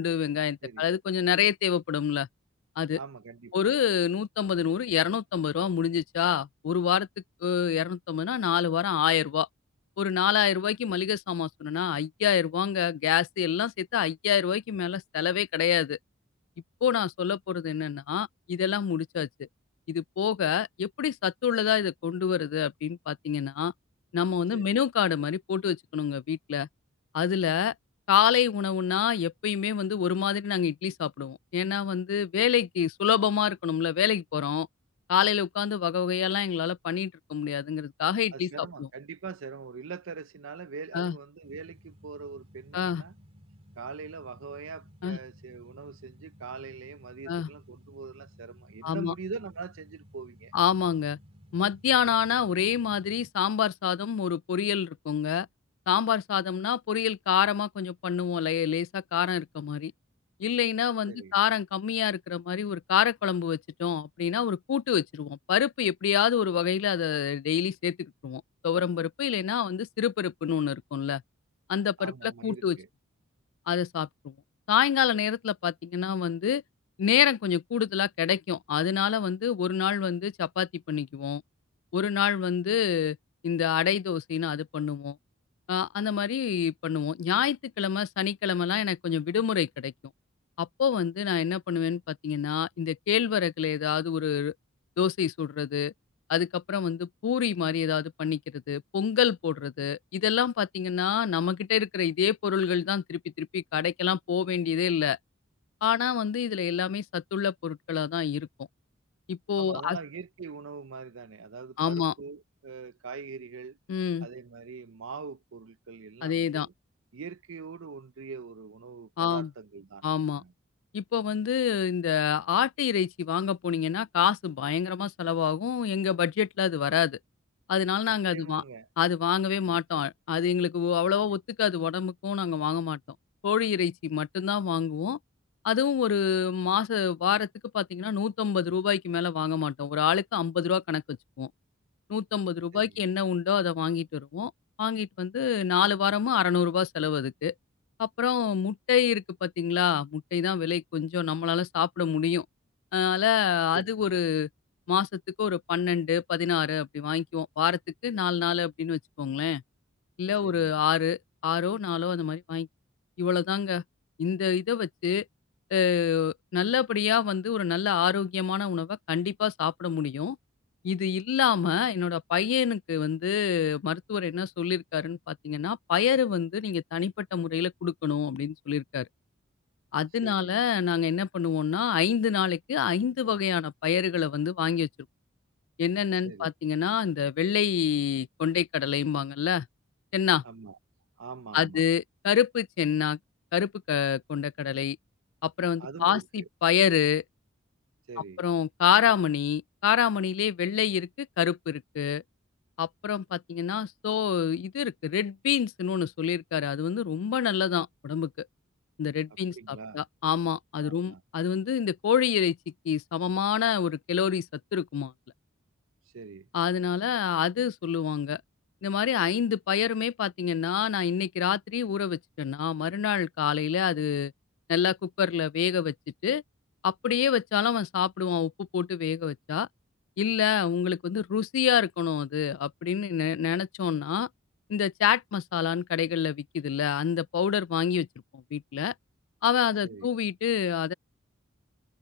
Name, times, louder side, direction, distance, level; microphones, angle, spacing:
voice 1, 0.0-2.3 2.8-3.0 3.5-7.1 7.4-9.5 10.0-16.0 16.8-19.5 19.9-23.7 24.1-26.7 27.1-27.7 28.1-34.7 35.1-38.5 38.8-38.9 40.9-41.2 42.7-43.0 45.0-45.2 47.3-47.5 48.8-49.1 50.5-51.2 51.5-55.5 55.9-59.9 60.4-71.2 71.7-72.8 73.7-74.3 74.7-76.6 77.0-81.4 81.9-83.2 83.4-85.2 85.7-89.9 90.6-94.5 95.0-95.9 96.3-105.2 105.8-108.5 109.3-110.0 111.8-112.1 113.9-114.3 116.2-116.7 119.2-119.5 120.0-120.4 120.9-127.2 127.7-128.6 129.0-133.0 133.4-135.2 135.6-137.5 137.7-141.5 142.1-144.5 144.8-147.5 148.0-152.5 152.9-154.5 154.9-159.6 160.2-162.7 163.2-163.8 164.2-165.2 165.7-170.4 170.8-179.1 179.9-184.9 185.8-189.7 190.1-190.4 191.5-193.2 193.5-195.0 195.4-197.2 198.4-202.2 202.8-208.5 209.0-212.6 212.9-214.5 214.7-215.1 216.5-218.4 218.8-224.3 224.7-225.9 226.2-226.4 226.8-229.7 230.2-234.3 234.7-238.1 238.3-238.9 239.4-240.9, left 8 dB, 80° left, 0.3 m, -27 dB
voice 2, 3.0-3.7 24.5-24.8 38.3-43.1 43.8-50.5 61.1-61.3 72.0-72.9 109.6-113.8 114.2-116.7 117.1-120.1 120.3-120.5 128.3-128.9 129.6-129.8 131.2-131.3 142.7-143.0 153.7-153.9 160.4-160.8 180.2-180.6 186.2-186.5 190.4-190.8 191.2-191.8 195.8-196.5 198.1-198.4 209.5-210.0 210.8-211.2 216.1-216.5 239.8-240.1, right 5 dB, 80° right, 0.6 m, -42 dB
sound 1, 41.4-53.3, equal, 30° right, 3.3 m, -55 dB
head